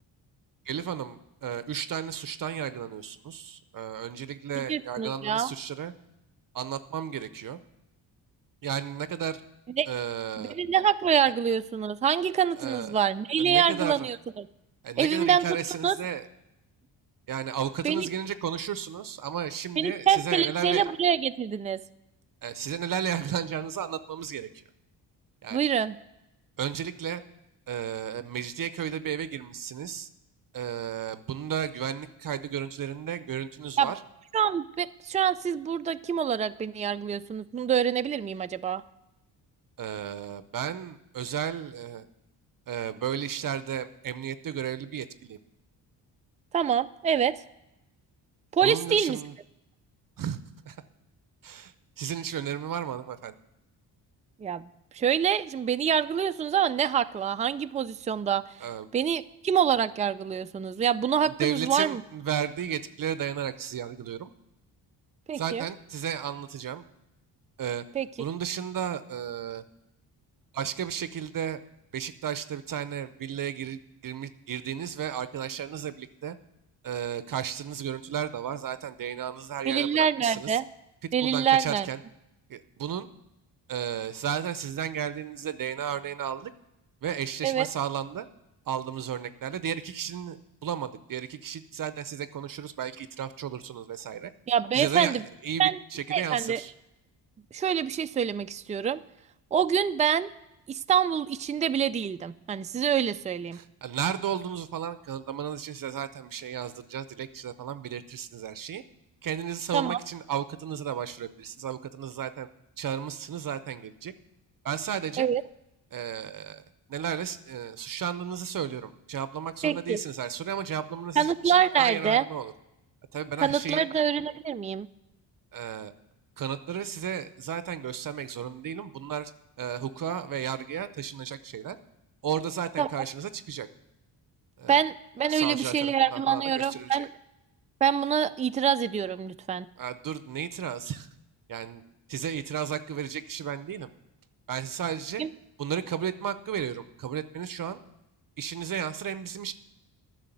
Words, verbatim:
Elif Hanım, e, üç tane suçtan yargılanıyorsunuz. E, Ne Öncelikle diyorsunuz yargılandığınız ya? suçları anlatmam gerekiyor. Yani ne kadar Ne, e, beni ne hakla yargılıyorsunuz? Hangi kanıtınız var? Neyle e, ne kadar yargılanıyorsunuz? e, ne kadar Elimden inkar etseniz tuttunuz, de yani avukatınız beni, gelince konuşursunuz. Ama beni şimdi ters size kelepçeyle nelerle buraya getirdiniz. e, size nelerle yargılanacağınızı anlatmamız gerekiyor. Yani Buyurun. öncelikle e, Mecidiyeköy'de bir eve girmişsiniz. E, Bunda güvenlik kaydı görüntülerinde görüntünüz Ya var. şu an, be- şu an siz burada kim olarak beni yargılıyorsunuz? Bunu da öğrenebilir miyim acaba? Ee, ben özel e, e, böyle işlerde emniyette görevli bir yetkiliyim. Tamam, evet. Polis Bunun değil misiniz? dışında sizin için önerimi var mı hanımefendi? Ya şöyle, şimdi beni yargılıyorsunuz ama ne hakla? Hangi pozisyonda? Ee, Beni kim olarak yargılıyorsunuz? Ya buna hakkınız var mı? Devletin verdiği yetkilere dayanarak sizi yargılıyorum. Zaten Peki, size anlatacağım. Ee, peki. Bunun dışında e, başka bir şekilde Beşiktaş'ta bir tane villaya gir- girmi- girdiğiniz ve arkadaşlarınızla birlikte e, kaçtığınız görüntüler de var. Zaten D N A'nızı her yere Deliller bırakmışsınız. nerede? Pitbull'dan Deliller kaçarken. nerede? E, Bunun e, zaten sizden geldiğinizde D N A örneğini aldık ve eşleşme Evet. sağlandı aldığımız örneklerle. Diğer iki kişinin bulamadık. Diğer iki kişi zaten size konuşuruz. Belki itirafçı olursunuz vesaire. Ya Bize de ya- beyefendi, iyi ben bir şekilde beyefendi yansır. şöyle bir şey söylemek istiyorum. O gün ben İstanbul içinde bile değildim. Hani size öyle söyleyeyim. Yani nerede olduğunuzu falan kanıtlamanız için size zaten bir şey yazdıracağız. Dilekçede falan belirtirsiniz her şeyi. Kendinizi savunmak Tamam. için avukatınıza da başvurabilirsiniz. Avukatınızı zaten çağırmışsınız, zaten gelecek. Ben sadece Evet. eee nelerle eee, suçlandığınızı söylüyorum. Cevaplamak zorunda Peki. değilsiniz her soruyu ama cevaplamanız sizin için Kanıtlar daha yararlı nerede? olur. E, tabii ben her Kanıtları şeyi da öğrenebilir miyim? eee, kanıtları size zaten göstermek zorunda değilim. Bunlar eee hukuka ve yargıya taşınacak şeyler. Orada zaten Tamam. karşınıza çıkacak. Eee Ben ben öyle bir Savcılar şeyle tarafından bana da yargılanıyorum. gösterilecek. Ben ben buna itiraz ediyorum lütfen. Aa, dur, ne itiraz? Yani size itiraz hakkı verecek kişi ben değilim. Ben size sadece Kim? bunları kabul etme hakkı veriyorum. Kabul etmeniz şu an işinize yansır, hem bizim iş-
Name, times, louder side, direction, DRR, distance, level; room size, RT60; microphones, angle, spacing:
voice 1, 0.7-5.9 6.5-7.6 8.6-9.4 9.9-10.5 12.6-13.0 13.4-14.1 14.8-16.3 17.3-20.9 22.4-24.5 25.4-25.6 26.6-27.2 27.7-30.1 30.5-34.0 39.8-42.1 42.7-45.4 48.6-49.3 50.2-50.4 50.7-50.8 51.4-53.4 58.6-58.9 61.2-64.3 65.3-66.8 67.6-67.8 68.2-69.6 70.5-71.6 71.9-76.4 76.8-80.6 81.2-82.0 82.5-83.1 83.7-86.5 87.0-88.3 88.7-94.3 94.7-96.7 103.5-108.8 109.2-112.5 112.8-114.1 114.6-115.3 115.9-116.6 116.9-122.5 123.1-123.9 125.5-125.9 126.4-129.3 129.6-131.8 132.2-133.7 134.6-134.8 135.3-137.0 139.8-141.1 141.5-141.8 142.1-143.9 144.5-145.2 145.6-147.8 148.4-149.5, right 9 dB, 50° right, 13 dB, 0.6 m, -33 dB
voice 2, 4.6-5.5 9.8-9.9 10.5-14.5 15.0-15.4 15.8-16.0 17.8-18.1 19.8-21.8 25.5-26.0 33.8-33.9 34.3-38.8 46.5-47.4 48.5-49.2 54.4-54.7 54.9-58.5 58.9-62.0 65.3-65.6 67.9-68.1 79.7-80.6 81.1-81.9 87.4-87.7 94.5-95.2 95.6-95.8 96.1-96.6 97.5-99.0 99.5-100.3 100.7-103.6 109.7-110.0 115.2-115.4 119.6-120.0 121.2-122.3 123.4-124.9 132.8-132.9 134.7-137.1 137.8-139.7 145.2-145.3, right 8 dB, 20° right, 11 dB, 0.3 m, -26 dB
10.0 x 6.4 x 9.0 m, 0.91 s
cardioid pair, 75°, 43 cm